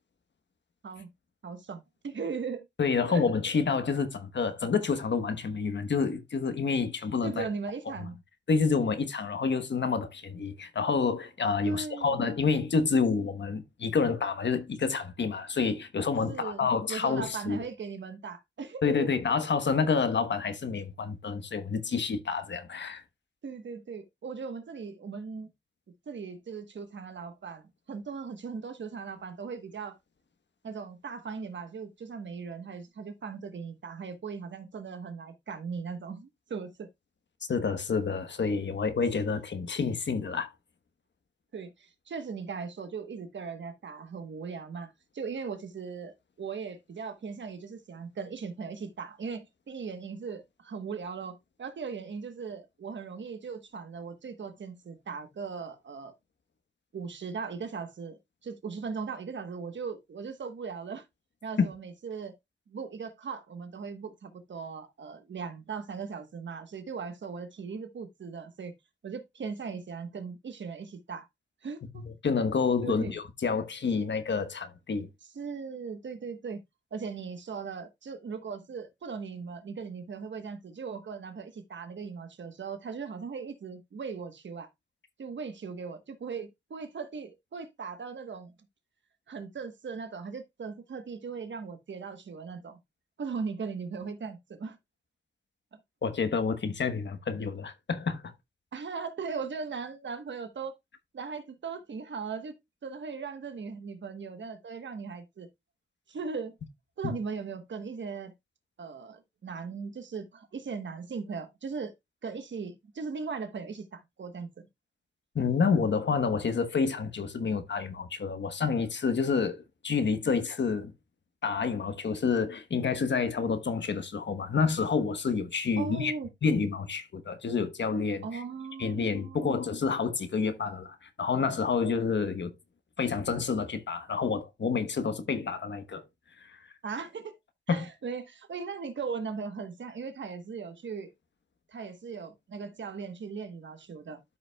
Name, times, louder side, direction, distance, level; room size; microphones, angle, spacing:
voice 1, 1.4-2.7 3.1-3.2 7.2-8.1 11.6-12.3 16.3-19.2 23.4-25.5 26.1-30.0 30.6-36.9 41.5-56.1 56.9-61.0 61.4-62.3 62.7-68.7 69.0-71.3 71.6-72.0 72.8-73.1 75.3-76.6 76.9-84.7 85.2-88.5 89.3-92.8 93.2-94.8 95.7-95.8 98.7-100.8 101.1-102.5 102.8-105.5 106.1-106.6 107.0-108.3 108.8-111.9 112.2-114.7 125.8-126.3 128.2-129.6 136.8-137.4 137.7-141.1 141.7-144.2, right 5 dB, 85° right, 1.1 m, -38 dB
voice 2, 2.8-7.4 8.5-17.6 18.8-23.0 37.5-40.5 61.6-61.7 71.9-75.1 96.0-98.2 107.0-107.1 115.3-120.9 121.4-126.1 126.4-128.4 128.8-132.5 133.0-136.0 136.4-136.6 137.7-137.8, left 5 dB, 75° left, 1.1 m, -28 dB
12.5 x 5.3 x 2.2 m
cardioid pair, 60°, 18 cm